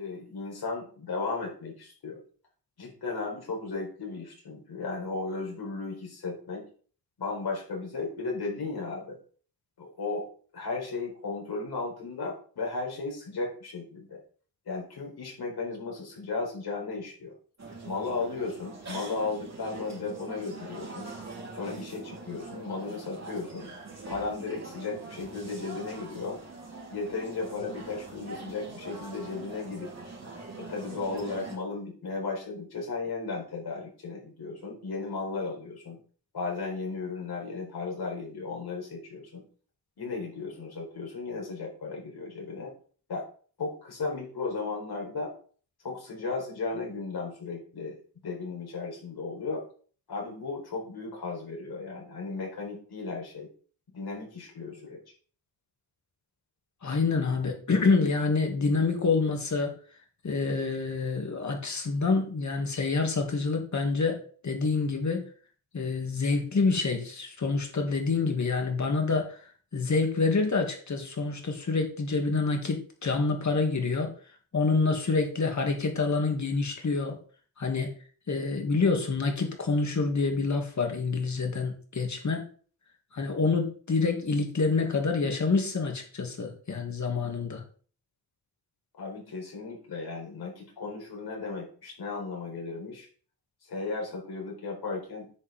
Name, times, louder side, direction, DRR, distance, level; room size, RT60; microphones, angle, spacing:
voice 1, 0.0-2.2 2.8-6.7 7.2-9.2 9.8-10.2 10.5-14.2 14.7-17.3 17.8-21.1 21.5-23.7 24.1-26.4 26.9-29.9 30.6-36.0 36.3-39.4 40.0-42.7 43.1-43.3 43.6-45.3 45.8-49.6 50.1-53.5 53.9-55.0 89.0-93.1 93.6-95.4, left 3 dB, 65° left, -2 dB, 4.5 m, -35 dB
sound 1, 17.6-31.6, right 3 dB, 40° right, 3.6 m, -43 dB
voice 2, 56.8-59.8 60.2-65.3 65.7-69.4 69.7-74.1 74.5-77.2 77.6-77.9 78.3-82.5 83.1-87.6, left 4 dB, 45° left, 3 dB, 2.4 m, -27 dB
10.0 x 6.6 x 3.6 m, 0.43 s
cardioid pair, 105°, 41 cm